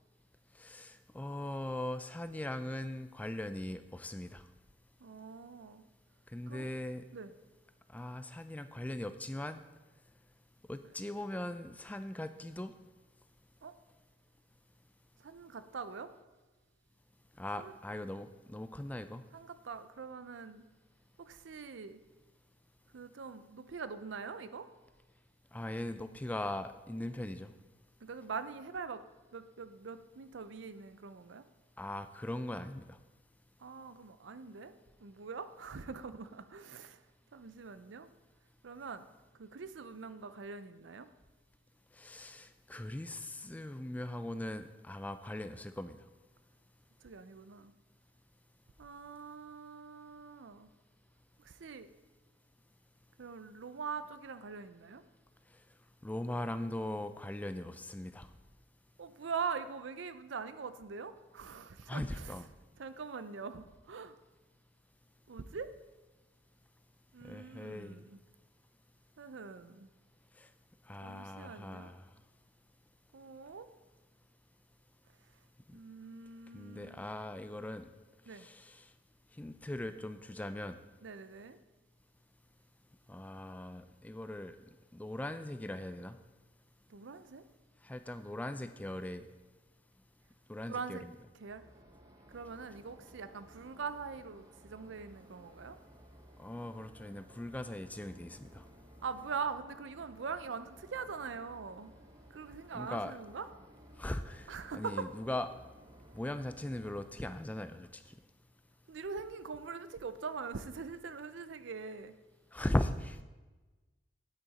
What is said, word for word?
어, 산이랑은 관련이 없습니다. 어, 근데 그럼, 네. 아, 산이랑 관련이 없지만 어찌 보면 산 같기도? 어? 산 같다고요? 아, 아 이거 너무 너무 컸나 이거? 산 같다. 그러면은 혹시 그 좀 높이가 높나요, 이거? 아, 얘는 높이가 있는 편이죠. 그러니까 좀 많이 해발 막 몇, 몇, 몇 미터 위에 있는 그런 건가요? 아, 그런 건 아닙니다. 아, 그럼 아닌데? 뭐야? 잠깐만. 잠시만요. 그러면 그 그리스 문명과 관련이 있나요? 그리스 문명하고는 아마 관련이 없을 겁니다. 그게 아니구나. 아, 혹시 그럼 로마 쪽이랑 관련이 있나요? 로마랑도 관련이 없습니다. 어, 뭐야? 이거 외계인 문제 아닌 것 같은데요? 아니, 잠깐. 잠깐만요. 뭐지? 음. 에헤이. 아하. 어? 음. 근데 아, 이거는 네. 힌트를 좀 주자면 네네네. 아, 이거를 노란색이라 해야 되나? 노란색? 살짝 노란색 계열의 노란색, 노란색 계열입니다. 계열? 그러면은 이거 혹시 약간 불가사의로 지정되어 있는 그런 건가요? 어, 그렇죠. 얘는 불가사의에 지정이 되어 있습니다. 아, 뭐야? 근데 그럼 이건 모양이 완전 특이하잖아요. 그렇게 생각 안 그러니까, 하시는 건가? 아니, 누가 모양 자체는 별로 특이 안 하잖아요, 솔직히. 근데 이렇게 생긴 건물이 솔직히 없잖아요, 진짜 실제로 현실 세계에.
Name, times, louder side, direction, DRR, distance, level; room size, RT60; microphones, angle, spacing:
voice 1, 0.6-4.4 6.3-7.0 7.9-9.6 10.7-12.7 17.4-19.2 25.5-27.5 31.8-33.0 42.0-46.0 56.0-58.3 61.9-62.5 67.2-68.0 70.4-70.5 70.9-72.0 75.7-75.8 76.5-77.9 78.3-78.8 79.4-80.8 83.1-84.5 84.9-86.2 87.8-89.3 90.5-91.1 96.4-98.6 102.7-103.1 104.0-104.5 104.8-105.5 106.1-108.0 112.5-113.2, left 1 dB, 10° left, 10 dB, 0.3 m, -39 dB
voice 2, 5.0-5.8 6.5-6.7 7.1-7.3 13.6-13.7 15.2-16.1 17.6-17.7 19.3-20.7 21.2-22.0 22.9-24.7 28.0-29.0 29.3-31.4 33.6-34.7 35.0-37.0 37.3-38.1 38.6-39.1 39.4-41.1 47.0-47.7 48.8-50.7 51.4-51.9 53.2-55.0 59.0-62.3 62.8-64.2 65.3-65.7 67.1-68.2 69.2-69.9 71.0-71.9 73.1-73.7 75.7-77.1 78.3-78.5 81.0-81.6 86.9-87.4 90.7-91.0 91.4-91.6 92.3-95.8 99.0-101.9 102.3-103.5 104.5-105.1 108.9-112.1, right 5 dB, 70° right, 12 dB, 0.5 m, -43 dB
sound 1, 91.5-107.3, equal, 20° right, 0.8 m, -58 dB
9.0 x 8.6 x 4.1 m, 1.2 s
head